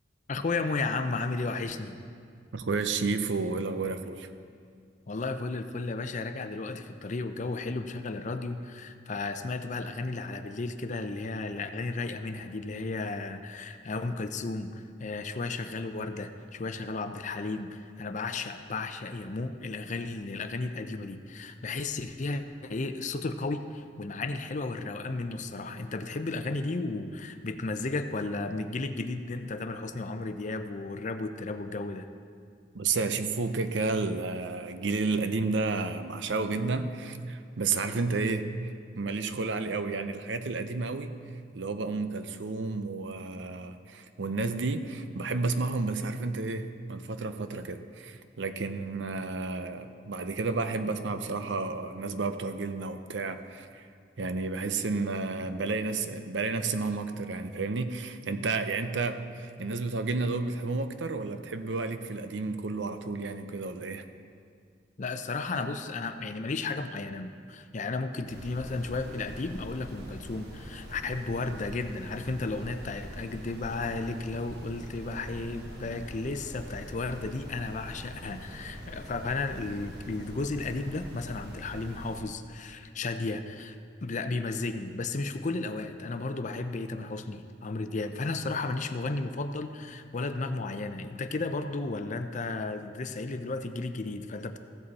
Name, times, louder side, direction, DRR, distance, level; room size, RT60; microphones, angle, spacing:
voice 1, 0.3-2.0 5.1-32.1 65.0-83.8 84.0-94.6, left 3 dB, 45° left, 8 dB, 0.6 m, -34 dB
voice 2, 2.5-4.3 32.7-41.1 41.5-53.9 54.2-64.0, right 3 dB, 90° right, 9 dB, 0.6 m, -31 dB
sound 1, 68.2-82.2, right 1 dB, 65° right, 1.4 m, -44 dB
15.0 x 7.8 x 4.1 m, 2.2 s
head